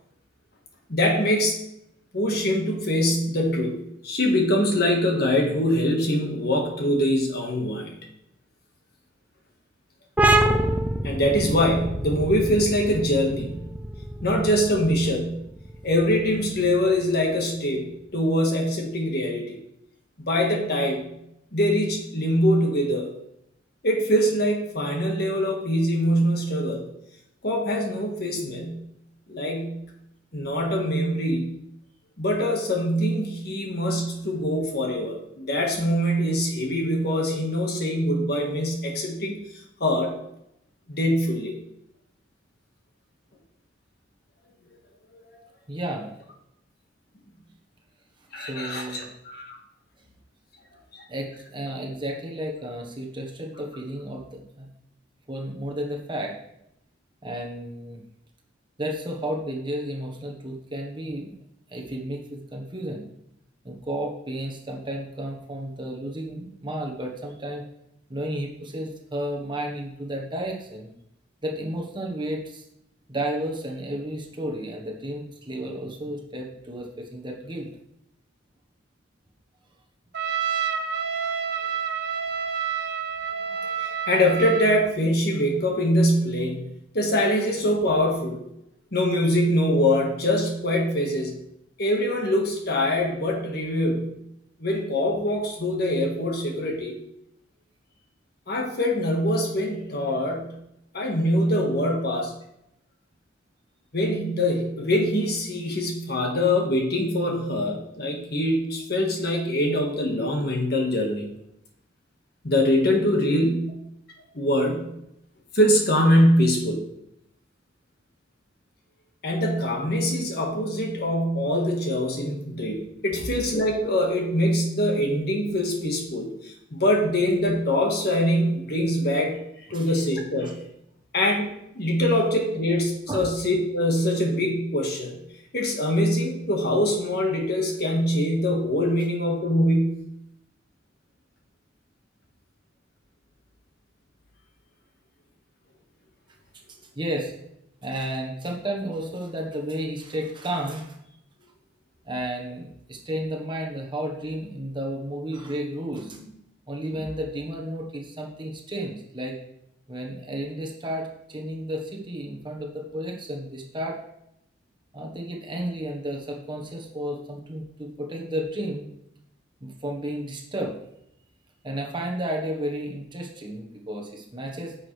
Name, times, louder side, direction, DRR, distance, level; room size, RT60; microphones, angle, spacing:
voice 1, 0.9-1.6 2.1-3.8 4.0-7.9 10.4-10.5 11.0-13.7 14.2-15.4 15.8-19.6 20.2-21.2 21.5-23.1 23.8-26.8 27.4-28.8 29.3-29.8 30.3-31.5 32.2-39.4 39.8-40.1 40.9-41.5 48.3-49.6 50.9-51.0 83.6-86.7 86.9-88.4 88.9-91.3 91.8-94.1 94.6-97.0 98.5-100.6 100.9-102.3 103.9-111.3 112.4-113.8 114.3-114.9 115.5-116.8 119.2-129.4 129.7-130.5 131.1-131.5 131.8-135.2 135.5-140.0, left 1 dB, 55° left, 1 dB, 1.6 m, -23 dB
sound 1, 10.2-17.5, right 1 dB, 10° right, 0.5 m, -26 dB
voice 2, 45.7-46.1 48.4-49.1 51.1-54.7 55.3-56.4 57.2-58.0 58.8-61.3 61.7-63.1 63.6-67.6 68.1-70.9 71.4-72.6 73.1-77.7 123.1-123.3 129.7-129.9 130.4-130.5 133.1-133.3 147.0-147.3 147.8-151.0 152.0-159.4 159.9-164.0 164.9-168.8 169.6-170.7 171.6-174.8, right 1 dB, 25° right, 1 dB, 1.2 m, -32 dB
Trumpet, 80.1-84.9, right 7 dB, 55° right, 0.7 m, -28 dB
9.7 x 6.5 x 3.3 m, 0.79 s
head